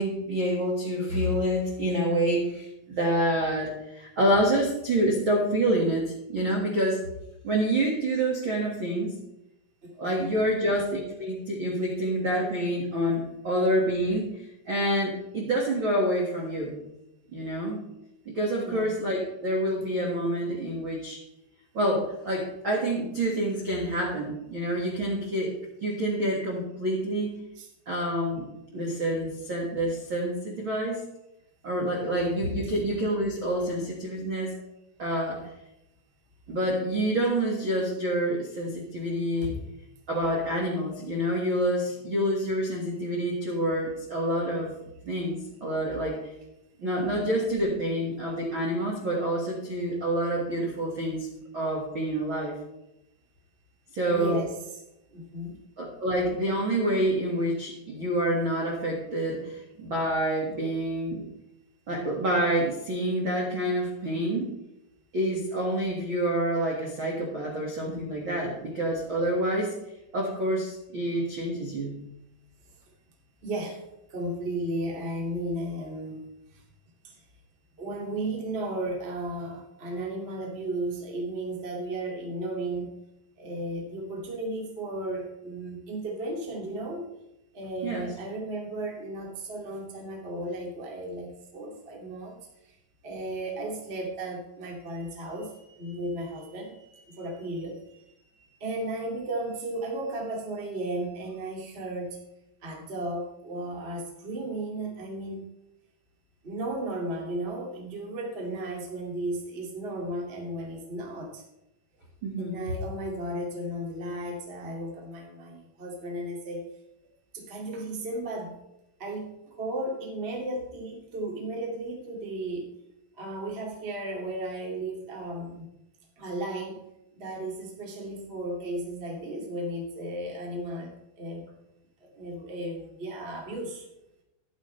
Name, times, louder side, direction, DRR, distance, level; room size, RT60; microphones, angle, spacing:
voice 1, 0.0-7.0 7.4-9.2 10.0-16.8 17.3-17.8 18.2-21.2 21.7-25.6 25.8-27.3 27.8-31.0 31.6-34.5 35.0-35.5 36.5-39.6 40.1-44.7 45.0-46.3 46.8-51.3 51.5-52.6 53.9-54.4 55.8-61.2 61.9-64.5 65.1-69.7 70.1-72.0 87.8-88.1 112.2-112.6, right 1 dB, 60° right, -2 dB, 1.3 m, -27 dB
voice 2, 9.8-10.7 18.6-18.9 27.5-27.7 28.7-28.8 39.4-39.6 54.1-54.5 55.1-55.6 73.4-73.8 74.1-76.6 77.0-77.2 77.8-82.9 83.4-87.0 87.5-92.4 92.6-92.7 93.0-102.2 102.6-105.4 106.4-111.4 112.4-116.6 117.3-118.6 119.0-122.7 123.2-125.6 126.2-126.8 127.1-131.4 132.0-133.9, right 1 dB, 35° right, 0 dB, 1.0 m, -35 dB
12.5 x 11.0 x 3.3 m, 0.87 s
omnidirectional pair, 5.3 m